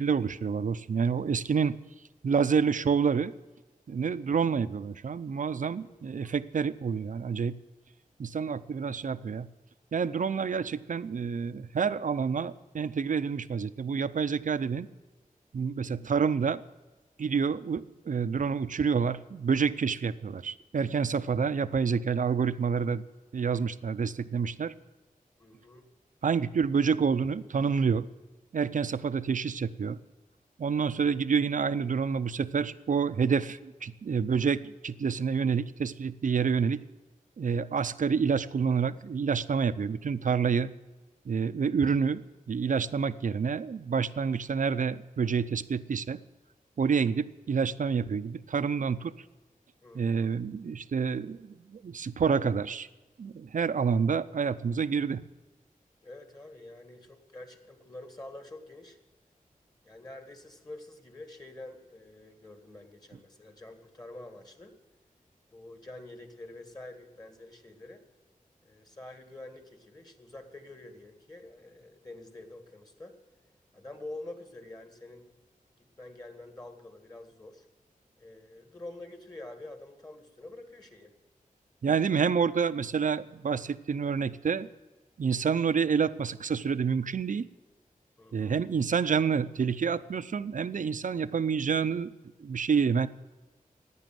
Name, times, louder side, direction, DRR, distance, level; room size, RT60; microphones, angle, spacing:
voice 1, 0.0-1.8 2.2-3.3 3.9-7.6 8.2-9.5 9.9-14.9 15.5-16.6 17.2-23.0 23.3-24.7 26.2-28.1 28.5-30.0 30.6-36.8 37.4-40.7 41.3-42.2 42.5-46.2 46.8-49.1 49.9-52.9 53.2-55.2 81.8-84.7 85.2-87.5 88.3-92.1 92.4-93.1, right 6 dB, 60° right, 13 dB, 0.6 m, -28 dB
voice 2, 5.8-6.4 25.4-25.9 49.8-50.4 56.0-59.0 59.8-64.8 65.5-68.1 68.6-73.2 73.7-75.3 75.8-77.7 78.2-81.1 88.2-88.6, left 2 dB, 25° left, 5 dB, 1.9 m, -47 dB
15.0 x 9.9 x 7.7 m, 1.2 s
wide cardioid pair, 85°, 15 cm